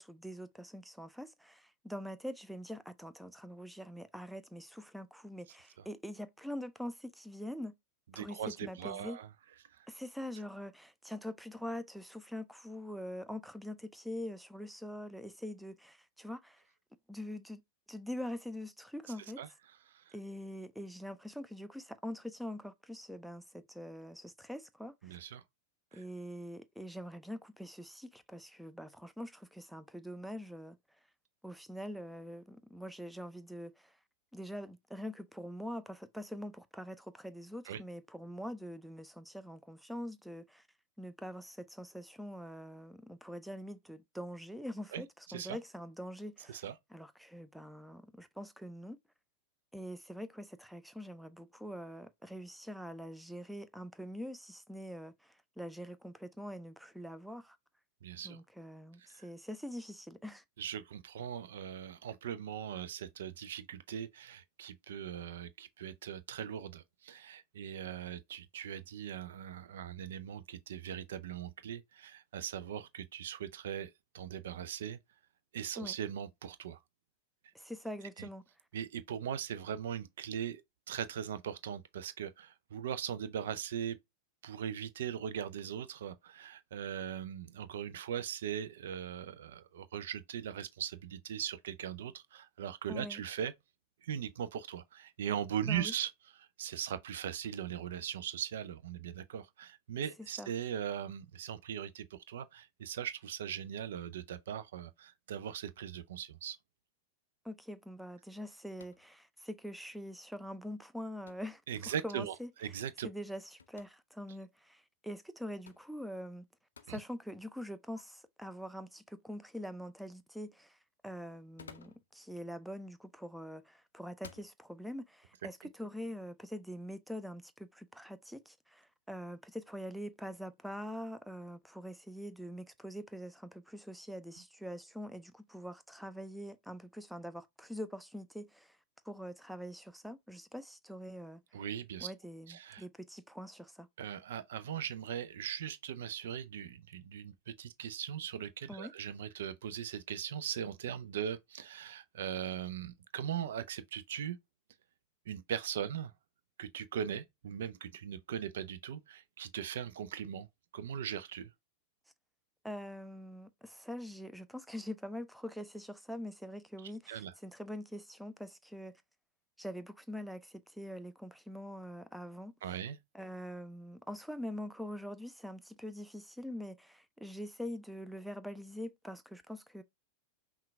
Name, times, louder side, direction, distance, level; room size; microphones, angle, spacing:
voice 1, 0.0-7.7 8.1-9.2 9.9-16.6 17.1-17.6 17.9-19.4 20.1-25.2 25.9-30.8 31.4-34.0 34.3-40.7 41.0-46.6 46.9-49.0 49.7-57.6 58.2-60.4 75.8-75.9 77.5-78.4 92.9-93.2 95.7-95.9 100.4-100.5 107.4-112.5 113.0-116.4 116.9-120.8 121.0-138.8 139.0-141.4 142.0-143.9 148.7-148.9 162.6-169.0 169.6-172.5 173.1-179.8, equal, ahead, 0.5 m, -44 dB
voice 2, 8.2-9.3 9.8-9.9 19.4-19.5 19.9-20.1 25.0-25.4 25.9-26.0 37.7-37.8 44.9-45.0 45.3-45.6 46.5-46.7 58.0-58.4 59.1-59.2 60.6-75.0 75.5-76.8 78.2-78.3 78.7-80.6 80.9-84.0 84.4-93.5 94.0-96.1 96.6-106.6 111.7-113.1 116.9-117.0 141.5-142.1 142.5-142.8 144.0-154.4 155.3-156.1 156.6-160.5 160.7-161.5 167.1-167.3 172.6-173.0, right 9 dB, 60° right, 0.5 m, -40 dB
sound 1, 108.8-109.1 111.3-111.6 113.6-113.9 115.7-115.9 116.8-117.0 118.0-118.1 121.4-122.1 123.2-123.5 124.1-124.5, left 6 dB, 70° left, 0.5 m, -53 dB
5.6 x 2.4 x 3.2 m
figure-of-eight pair, 90°, 0 cm